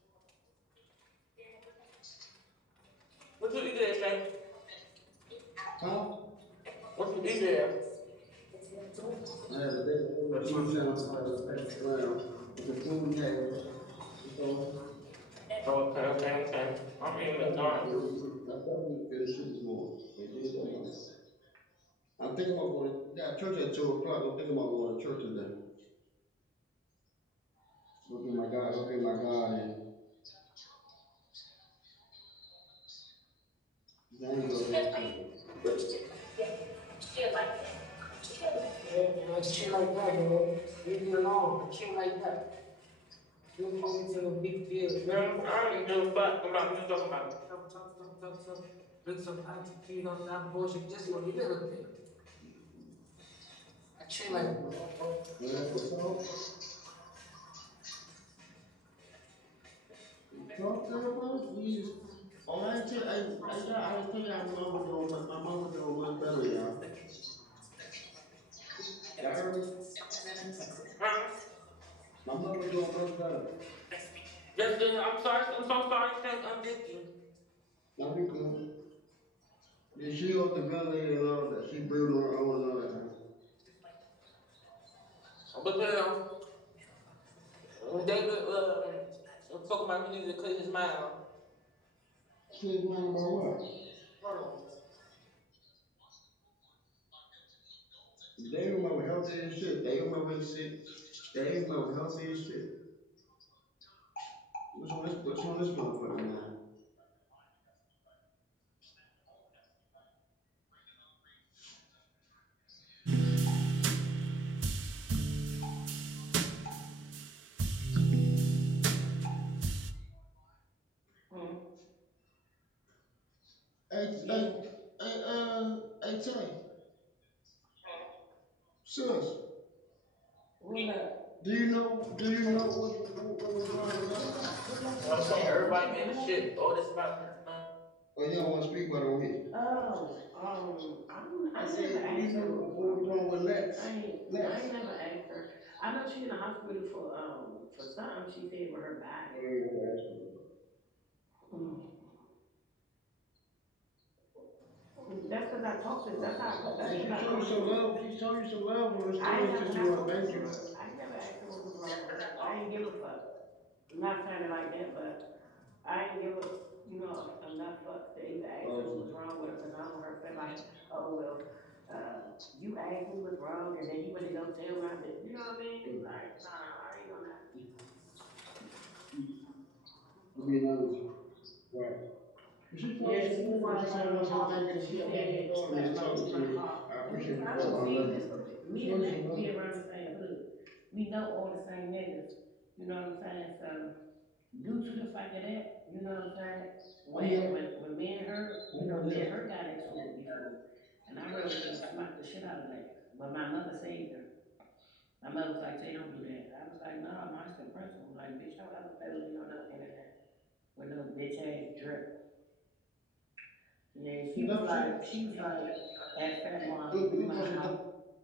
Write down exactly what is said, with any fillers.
What you eat there, Shay? Huh? What you eat there? Yeah, the food sounds like it's around. The food here. Okay, okay, okay. I'm eating the dark. I thought we finished this morning. I'm thinking about going to yeah, church at two o'clock. I'm thinking about going to church today. Look at my God, look at my God. And then go to yeah, shit like that, bro. Leave me alone. Shit like that. Don't go into a big deal. No, I ain't give a fuck about what you're talking about. Stop, stop, stop, stop, stop. Bring some attitude on that bullshit. Just what you little thing. I chill like that, bro. Talk to her, bro. Please. Oh, I tell I, I, I tell you, my mama doing, my, my mama doing one better, y'all. My mother doing much better. Yes, I'm sorry. I'm so sorry. I'm busy. Not be good. Yeah, she off the ventilator and all that. She breathing on her own and all that. But um, David, uh, I'm talking about he needs to clean his mind. Clean his mind about what? Hold on. They remember healthy as shit. They remember sick. They remember healthy as shit. What's on this, what's on this motherfucker now? Hmm. Hey, hey, hey, uh, hey, Tay. Sis, do you know, do you know what, what was going on? I'm saying everybody getting the shit, all this about her. Oh, you don't want to speak about it on here? Oh, um, I'm, I, I said, you know what was wrong with Lex? I ain't, Lex. I ain't never asked her. I know she's in the hospital for, um, for something she said with her back. Mm. That's because I talked to her. That's how I She showed you some love. She showed you some love when it's time to you. Thank you. I never asked her what was wrong with her. I ain't give a fuck. I'm not saying it like that, but I ain't give a, you know, enough fuck to even ask her what was wrong with her because I don't want her to feel like, oh, well, uh, you asked me what's wrong and then you went to go tell my bitch. You know what I mean? Like, nah, I ain't gonna have to. I mean, I was, right. Yes, you want to say something. She said, I appreciate it. I don't see this. Me and Nick be around the same hood. We know all the same niggas. You know what I'm saying? So, due to the fact of that, you know what I'm saying? When, when, when me and her, you know, me and her got into it before. And I really just smacked the shit out of that. But my mother saved her. My mother was like, say, don't do that. I was like, no, nah, mine's the principle. Like, bitch, I don't have a felony on no internet. With no bitch ass drip. Yeah, she was like, she was like, at that mom, my house.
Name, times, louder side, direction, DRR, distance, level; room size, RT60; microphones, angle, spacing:
voice 1, 3.4-4.2 4.7-4.8 5.3-5.7 6.6-7.7 8.3-9.6 10.3-12.7 13.5-18.6 34.3-35.1 35.4-42.9 43.5-48.6 49.0-51.9 52.3-52.4 52.7-52.9 53.2-53.6 53.9-55.4 55.7-55.8 56.3-57.6 58.1-58.5 59.0-59.2 59.6-60.1 60.5-60.6 62.0-62.5 63.4-63.5 63.8-63.9 67.8-68.4 70.2-72.2 72.6-72.7 73.9-77.1 84.9-86.2 86.9-87.1 87.5-91.1 92.5-92.6 94.2-94.6 132.4-132.7 133.6-137.6 157.3-157.4 161.2-161.3 177.8-177.9 178.2-179.1 183.6-184.5 185.5-185.6 187.5-187.8, left 1 dB, 5° left, -9 dB, 3.2 m, -36 dB
voice 2, 9.2-12.2 12.6-13.7 14.2-14.8 17.2-21.1 22.2-25.5 27.8-29.7 30.2-31.0 31.3-33.1 34.1-35.2 43.9-44.0 52.4-52.6 53.2-53.6 54.3-55.0 55.4-57.1 57.5-58.1 60.3-62.2 62.5-66.7 67.1-67.4 67.8-68.1 68.5-69.6 69.9-70.5 70.8-70.9 72.3-73.5 78.0-78.6 79.9-83.1 84.6-85.1 85.3-85.6 92.5-94.1 95.6-95.7 97.1-102.7 103.8-104.3 104.7-106.5 107.3-107.4 108.8-108.9 109.3-109.4 110.7-111.8 112.3-112.4 112.7-113.4 113.8-113.9 114.8-114.9 115.5-116.3 117.7-118.3 123.4-123.5 123.9-124.5 125.0-126.5 127.8-128.1 128.9-129.3 130.3-130.4 130.7-131.1 131.4-134.6 135.0-135.3 138.2-139.4 141.6-143.9 144.3-145.0 145.3-145.4 145.7-145.8 147.8-147.9 149.3-150.4 156.1-160.7 161.5-162.5 167.2-167.3 168.6-169.1 170.5-170.6 175.4-175.5 175.8-176.0 177.5-177.6 179.1-179.2 180.4-181.0 181.7-182.2 182.7-186.6 186.9-188.2 188.7-189.5 197.1-197.5 198.7-199.3 199.8-200.5 201.0-201.8 214.4-215.0 215.3-216.4 216.9-217.7, equal, 45° left, -3 dB, 2.0 m, -36 dB
voice 3, 63.4-63.8 66.1-66.7 121.3-121.6 124.1-124.6 130.6-131.1 134.0-136.5 139.5-143.2 143.8-149.4 151.5-151.9 154.3-154.4 155.0-157.8 159.2-163.2 163.9-165.1 165.4-165.5 165.8-166.5 166.9-177.4 180.4-180.6 182.6-182.7 183.0-186.8 187.1-190.4 190.9-192.2 192.8-193.9 194.5-196.7 197.1-200.5 201.1-202.9 203.1-204.2 204.8-210.1 210.8-212.0 213.9-215.7 216.2-217.7, right 1 dB, 20° right, -6 dB, 1.9 m, -40 dB
some taste, 113.0-117.2 117.6-119.9, right 3 dB, 90° right, 0.7 m, -32 dB
9.4 x 6.0 x 3.9 m, 1.0 s
head